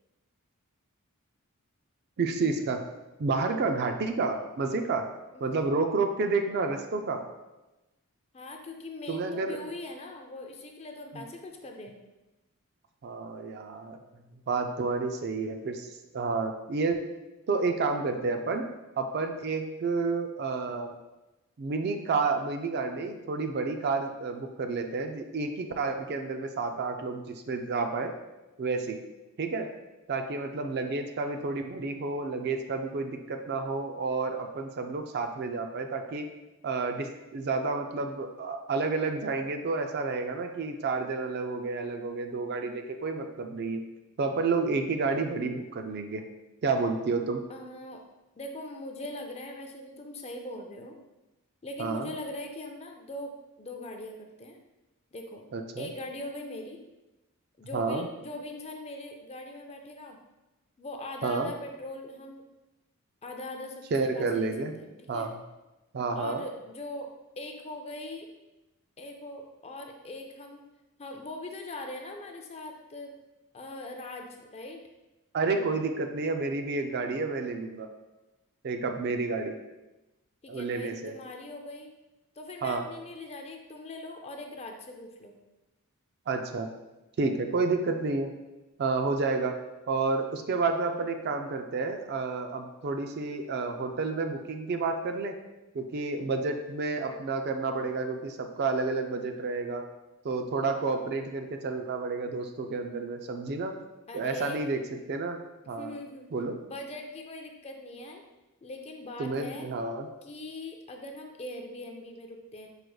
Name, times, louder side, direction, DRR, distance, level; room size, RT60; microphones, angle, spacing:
voice 1, 2.2-2.8 3.2-5.1 5.4-7.2 9.1-9.6 11.1-11.3 13.0-14.0 14.5-15.9 16.1-17.0 17.5-18.7 19.0-20.9 21.6-28.1 28.6-29.0 29.4-29.7 30.1-36.3 36.6-43.8 44.2-46.2 46.6-47.4 51.8-52.1 55.5-55.9 57.7-58.1 61.2-61.5 63.9-64.7 65.1-65.4 65.9-66.4 75.3-77.9 78.6-79.6 80.5-81.1 82.6-82.9 86.3-86.7 87.2-88.3 88.8-89.5 89.9-95.3 95.7-99.8 100.2-103.7 104.1-104.8 105.1-105.4 105.7-105.9 106.3-106.6 109.2-110.1, right 3 dB, 45° right, 6 dB, 0.4 m, -30 dB
voice 2, 5.3-5.7 8.3-12.0 47.5-48.0 48.4-51.0 51.6-54.6 55.1-55.4 55.8-56.8 57.6-60.2 60.8-62.4 63.2-65.3 66.1-67.1 67.4-68.3 69.0-70.6 71.0-73.1 73.5-74.8 80.4-81.9 82.4-85.3 104.1-104.6 105.8-106.3 106.6-108.2 108.6-109.7 110.2-112.7, left 1 dB, 30° left, 3 dB, 0.4 m, -41 dB
4.8 x 4.6 x 2.3 m, 1.0 s
head